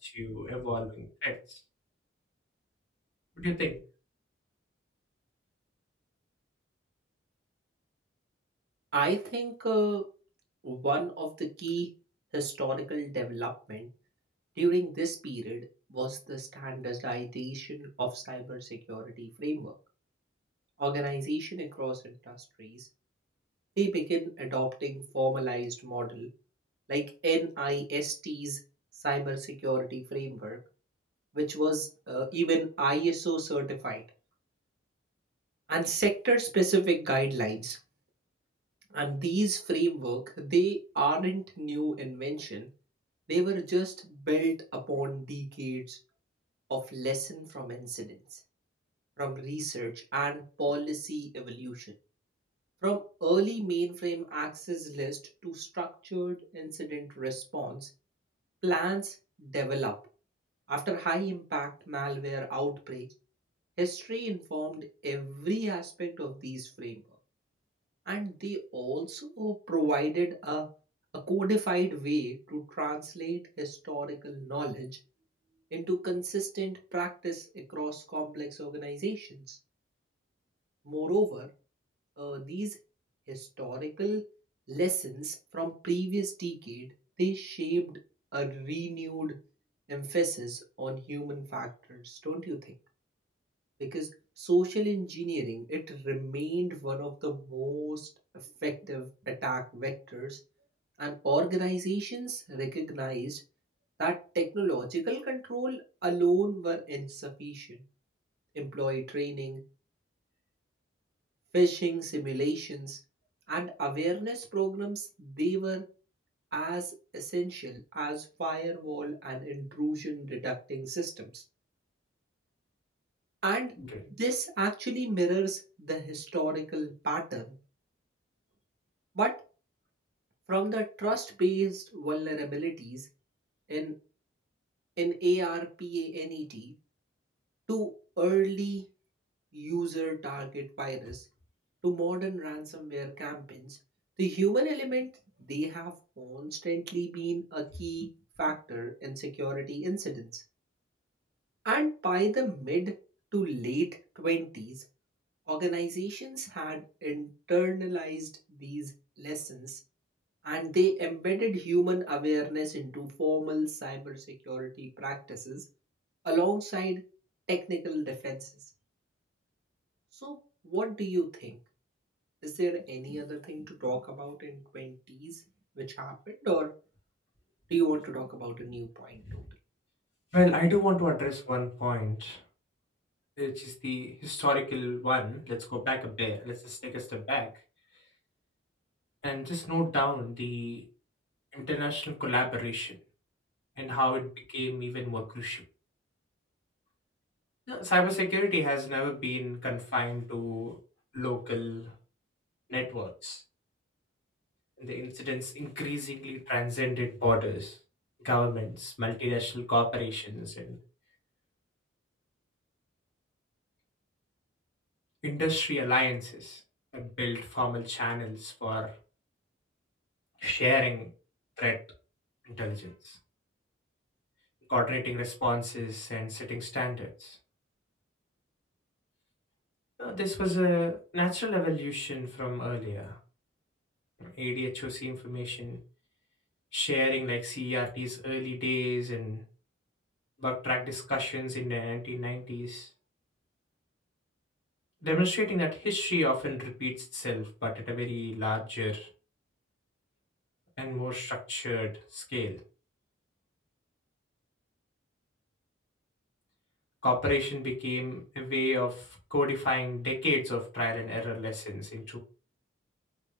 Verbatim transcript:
to evolving threats. What do you think? I think uh, one of the key historical development during this period was the standardization of cybersecurity framework. Organization across industries, they began adopting formalized model like NIST's cybersecurity framework, which was uh, even I S O certified, and sector specific guidelines. And these framework, they aren't new invention. They were just built upon decades of lesson from incidents, from research and policy evolution. From early mainframe access list to structured incident response, plans develop. After high impact malware outbreaks, history informed every aspect of these frameworks, and they also provided a, a codified way to translate historical knowledge into consistent practice across complex organizations. Moreover, uh, these historical lessons from previous decade, they shaped a renewed emphasis on human factors, don't you think? Because social engineering, it remained one of the most effective attack vectors, and organizations recognized that technological control alone were insufficient. Employee training, phishing simulations, and awareness programs, they were as essential as firewall and intrusion detecting systems. And Okay. this actually mirrors the historical pattern. But from the trust based vulnerabilities in, in ARPANET to early user target virus to modern ransomware campaigns, the human element, they have constantly been a key factor in security incidents. And by the mid to late twenties, organizations had internalized these lessons and they embedded human awareness into formal cybersecurity practices alongside technical defenses. So, what do you think? Is there any other thing to talk about in twenties which happened, or do you want to talk about a new point totally? Well, I do want to address one point, which is the historical one. Let's go back a bit. Let's just take a step back and just note down the international collaboration and how it became even more crucial. You know, cybersecurity has never been confined to local networks. The incidents increasingly transcended borders, governments, multinational corporations, and industry alliances that built formal channels for sharing threat intelligence, coordinating responses, and setting standards. Uh, This was a natural evolution from earlier A D H O C information sharing, like C E R T's early days and bug track discussions in the nineteen nineties, demonstrating that history often repeats itself but at a very larger and more structured scale. Cooperation became a way of codifying decades of trial and error lessons into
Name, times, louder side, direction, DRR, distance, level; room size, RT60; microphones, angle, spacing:
voice 1, 0.0-1.6 3.4-3.8 123.8-123.9 179.2-179.4 180.3-182.4 183.4-187.5 189.2-190.8 191.5-192.9 193.8-195.6 197.7-200.8 201.1-201.9 202.7-203.4 204.8-207.8 208.2-210.8 215.2-216.6 216.9-218.9 220.4-221.1 221.6-221.8 222.4-223.2 224.7-227.4 230.0-233.2 234.2-235.8 236.7-239.4 240.4-242.9 245.0-249.1 250.8-252.6 257.0-262.2, left 1 dB, 65° left, -3 dB, 2.2 m, -31 dB
voice 2, 8.9-10.0 10.6-11.9 12.3-13.9 14.6-15.6 15.9-19.7 20.8-22.9 23.8-26.3 26.9-28.6 29.0-30.6 31.3-34.0 35.7-37.8 38.9-42.7 43.3-44.5 44.9-46.0 46.7-48.4 49.2-51.9 52.8-57.9 58.6-59.9 60.7-63.0 63.8-67.0 68.1-70.6 71.3-74.9 75.7-79.6 80.8-81.5 82.2-82.8 83.3-84.2 84.7-86.9 87.2-88.0 88.3-89.3 89.9-92.7 93.9-94.1 94.4-98.1 98.6-99.1 99.4-100.4 101.0-103.4 104.0-107.8 108.5-109.6 111.5-113.0 113.5-115.8 116.5-121.4 123.4-123.7 124.1-127.6 129.1-129.3 130.5-133.1 133.7-133.9 135.0-136.7 137.7-137.9 138.2-138.8 139.5-141.2 141.8-143.8 144.2-145.1 145.4-148.1 148.4-150.4 151.6-152.9 153.3-153.9 154.2-154.8 155.5-158.9 159.2-159.8 160.4-165.6 166.2-167.0 167.5-168.5 170.2-170.4 170.6-171.6 172.4-175.4 175.8-176.1 176.4-176.7 177.7-179.4, right 2 dB, 55° right, 2 dB, 0.9 m, -32 dB
4.5 x 3.4 x 2.2 m, 0.34 s
head